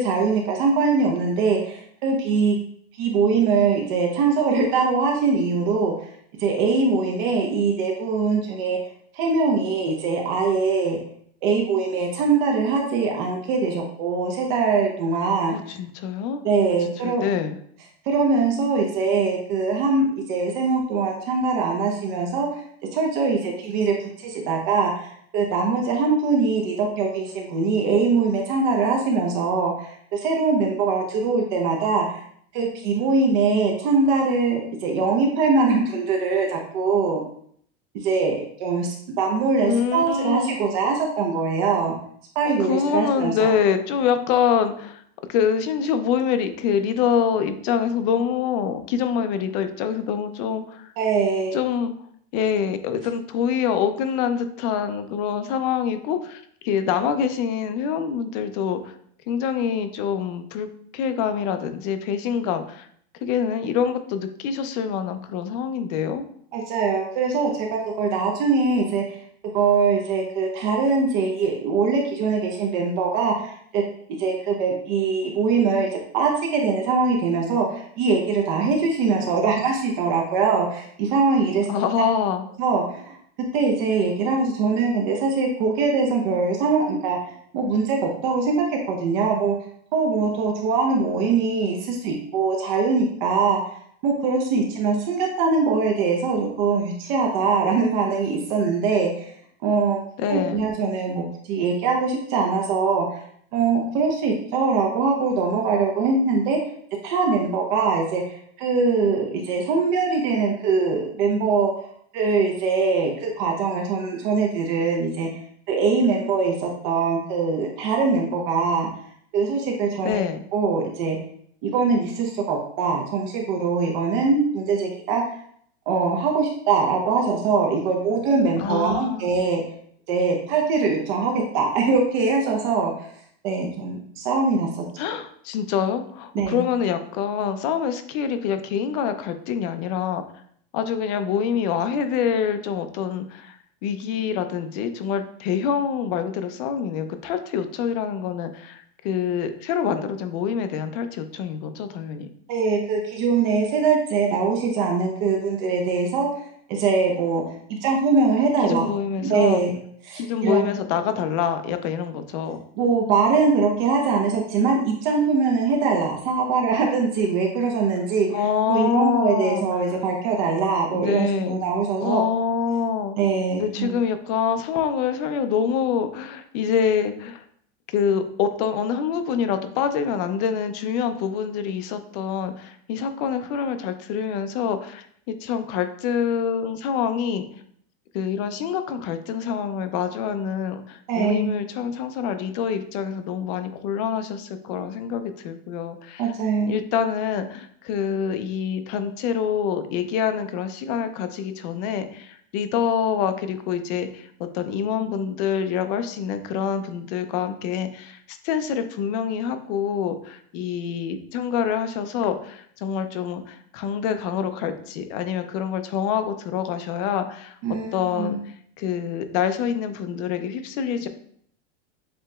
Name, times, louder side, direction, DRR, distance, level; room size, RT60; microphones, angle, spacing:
voice 1, 0.0-2.6 3.0-6.1 6.4-8.8 9.1-11.0 11.4-15.5 16.4-17.2 18.1-22.6 22.9-25.1 25.3-32.2 32.5-37.2 38.0-41.9 42.4-43.5 51.0-51.6 66.5-69.0 69.5-73.8 74.2-75.9 76.1-81.7 82.6-83.2 83.5-87.2 87.5-89.5 89.9-93.6 94.0-99.3 99.6-100.0 100.3-103.2 103.5-106.6 107.0-111.7 112.1-115.3 115.7-118.9 119.3-120.1 120.5-121.2 121.6-125.2 125.9-129.6 130.1-132.9 133.4-134.8 136.3-136.6 152.5-156.3 156.7-157.4 157.7-158.9 159.2-159.7 160.1-160.7 162.8-168.3 168.7-172.2 173.2-174.0 191.1-191.5 196.2-196.7 217.6-218.4, right 4 dB, 50° right, 1 dB, 0.7 m, -22 dB
voice 2, 15.5-16.4 17.0-17.6 39.6-40.5 42.4-45.0 45.3-50.9 51.5-51.9 52.3-59.0 59.3-60.7 60.9-62.9 63.2-66.3 81.7-82.5 100.2-100.7 120.0-120.4 128.6-129.3 135.0-140.2 140.7-152.3 158.6-159.6 160.2-162.6 168.3-169.7 170.9-171.6 172.0-173.2 173.6-177.4 177.9-187.5 188.1-196.3 196.7-217.6 217.9-221.1, left 7 dB, 45° left, 9 dB, 0.4 m, -25 dB
7.4 x 2.9 x 2.3 m, 0.63 s
supercardioid pair, 165°, 31 cm